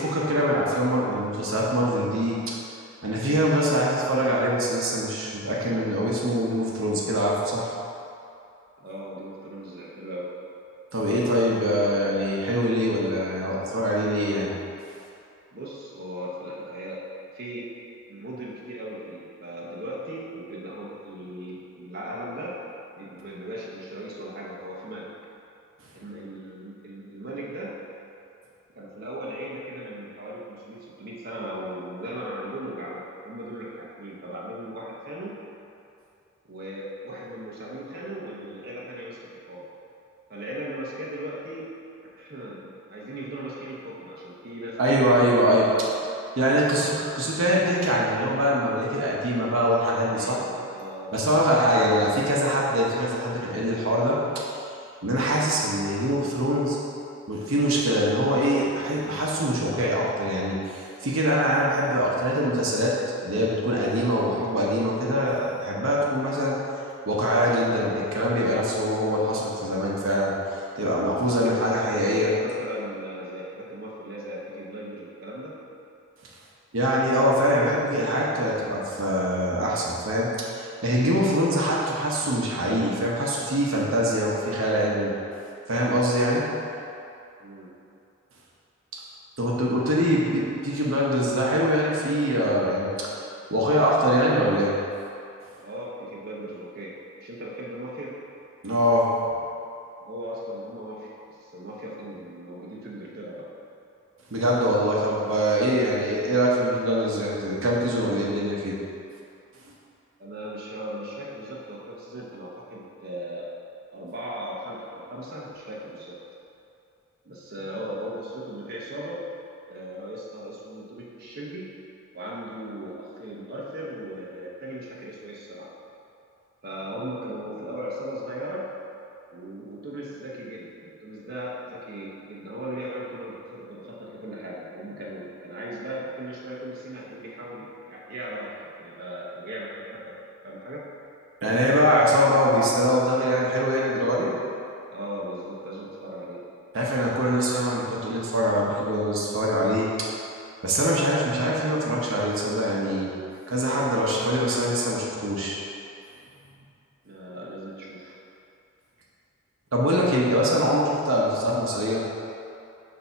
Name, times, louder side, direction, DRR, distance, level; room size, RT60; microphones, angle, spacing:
voice 1, 0.0-2.4 3.0-7.7 10.9-14.5 44.8-45.6 46.4-50.4 51.1-54.2 55.0-56.8 57.3-62.9 63.2-66.6 67.1-70.3 70.8-72.3 76.7-80.3 80.6-85.1 85.7-86.5 89.4-92.9 93.5-94.7 98.6-99.1 104.3-108.7 141.4-144.3 146.7-149.9 150.6-153.1 153.5-155.6 159.7-162.0, equal, 75° right, -4 dB, 0.9 m, -23 dB
voice 2, 8.8-10.3 15.5-17.0 17.3-17.7 18.1-22.6 23.0-25.1 25.9-27.8 28.7-35.4 36.5-39.7 40.3-41.7 42.1-46.0 50.1-52.1 71.2-75.6 87.4-87.7 95.6-98.1 100.0-103.5 110.2-113.5 113.9-116.2 117.2-119.2 119.7-121.7 122.1-125.7 126.6-128.6 129.3-140.1 140.4-140.8 144.9-146.4 157.0-158.2, right 1 dB, 50° right, -5 dB, 0.9 m, -37 dB
6.7 x 2.8 x 5.6 m, 2.6 s
head